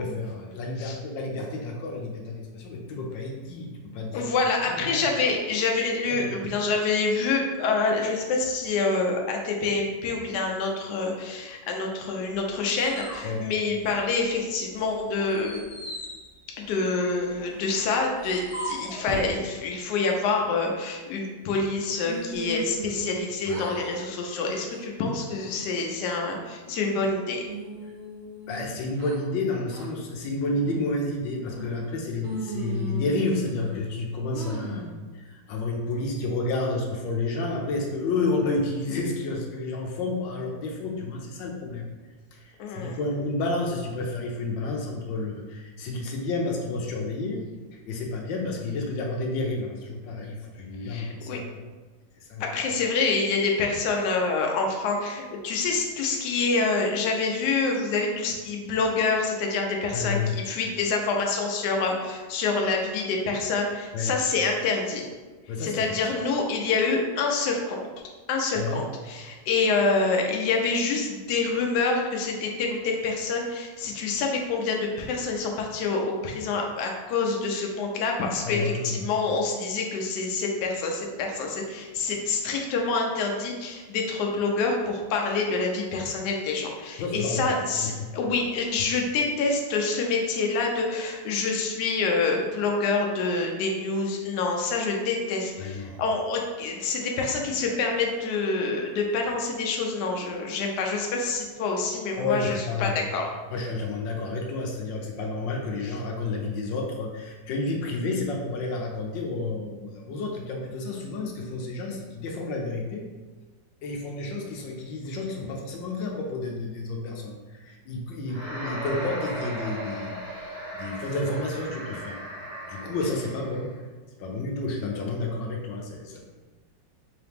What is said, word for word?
Heu, la liberté la liberté, d'accord, la liberté d'expression, mais tout peut pas être dit, tout peut pas dire Voilà, après j'avais j'avais lu ou bien j'avais vu, heu, je sais pas si c'est, heu, ATP ou bien un autre, heu, un autre une autre chaîne, Ouais. mais il parlait effectivement de de de ça, de d il fa il f il faut y avoir, heu, une police, heu, qui est spécialisée dans les réseaux sociaux. Est-ce que tu penses que c'est c'est un c'est une bonne idée? Bah, c'est une bonne idée dans le sens c'est une bonne idée, mauvaise idée parce qu'après c'est les c'est les dérives, c'est-à-dire que tu commences à avoir une police qui regarde ce que font les gens. Après, est-ce qu'eux, ils vont pas utiliser ce que ce que les gens font à leur défaut, tu vois? C'est ça le problème. C'est qu'il faut Mmh. un une balance, si tu préfères. Il faut une balance entre le c'est du c'est bien parce qu'ils vont surveiller et c'est pas bien parce qu'il risque d'y avoir des dérives. C'est toujours pareil, il faut qu'il y ait un milieu entre ça, Oui. quoi. C'est ça le Après c'est vrai, il y a des personnes, heu, en Fran tu sais, c tout ce qui est, heu, j'avais vu, vous avez tout ce qui est blogueur, c'est-à-dire des personnes ouais, qui fuitent des informations sur, heu, sur la vie des personnes, ça ouais. c'est interdit. Ouais, ça c'est bien. C'est-à-dire nous, il y a eu un seul compte, un seul ouais, compte et heu, il y avait juste des rumeurs que c'était telle ou telle personne. Si tu savais combien de personnes sont parties au au prison à à cause de ce compte-là, parce ah ouais, qu'effectivement on se disait que c'est cette personne, cette personne, c'est c'est strictement interdit d'être blogueur pour parler de la vie personnelle des gens ça c'est et ça, normal, c'est c normal. oui, je déteste ce métier-là de je suis, heu, blogueur de des news. Non, ça je déteste. Ouais, non. En on c'est des personnes qui se permettent de de balancer des choses. Non, je j'aime pas. Je sais pas si c'est toi aussi, mais Ah ouais, moi je ben suis pas pareil. d'accord. Moi, je suis entièrement d'accord avec toi, c'est-à-dire que c'est pas normal que les gens racontent la vie des autres. Tu as une vie privée, c'est pas pour aller la raconter aux aux autres et puis en plus de ça, souvent, ce que font ces gens, c'est qu'ils déforment la vérité et ils font des choses qui sont qui disent des choses qui sont pas forcément vraies à propos de de des autres personnes. Ils co ils ils colportent des des des des fausses informations, si tu préfères. Du coup, ça, c'est pas bon. C'est pas bon du tout, je suis entièrement d'accord avec toi, c'est ça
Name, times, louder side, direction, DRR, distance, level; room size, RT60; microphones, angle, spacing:
voice 1, 0.0-4.3 4.7-5.1 6.1-6.3 13.2-13.5 23.4-23.7 27.8-27.9 28.5-41.8 42.3-51.4 52.2-52.4 59.9-60.4 63.9-64.1 65.5-65.9 68.6-68.8 78.4-79.0 87.0-87.6 87.8-88.1 95.6-96.0 102.1-103.0 103.5-113.0 113.8-122.2 122.6-123.7 124.2-126.2, left 3 dB, 90° left, 0 dB, 1.3 m, -30 dB
voice 2, 4.1-15.8 16.6-27.4 42.6-43.0 50.8-51.4 52.4-65.0 65.6-67.9 68.3-103.3, left 4 dB, 70° left, 1 dB, 1.1 m, -27 dB
sound 1, 12.3-14.3 14.7-19.3, right 1 dB, 50° left, 0.4 m, -39 dB
sound 2, 22.0-23.2 23.4-24.0 24.4-24.7 25.2-25.8 26.3-27.1 27.4-29.2 29.7-29.9 30.4-30.9 31.5-31.9 32.2-33.8 34.3-34.9, right 2 dB, 70° right, 0.6 m, -38 dB
sound 3, 118.3-123.7, right 1 dB, 45° right, 1.7 m, -37 dB
3.9 x 2.9 x 3.4 m, 1.3 s
omnidirectional pair, 2.0 m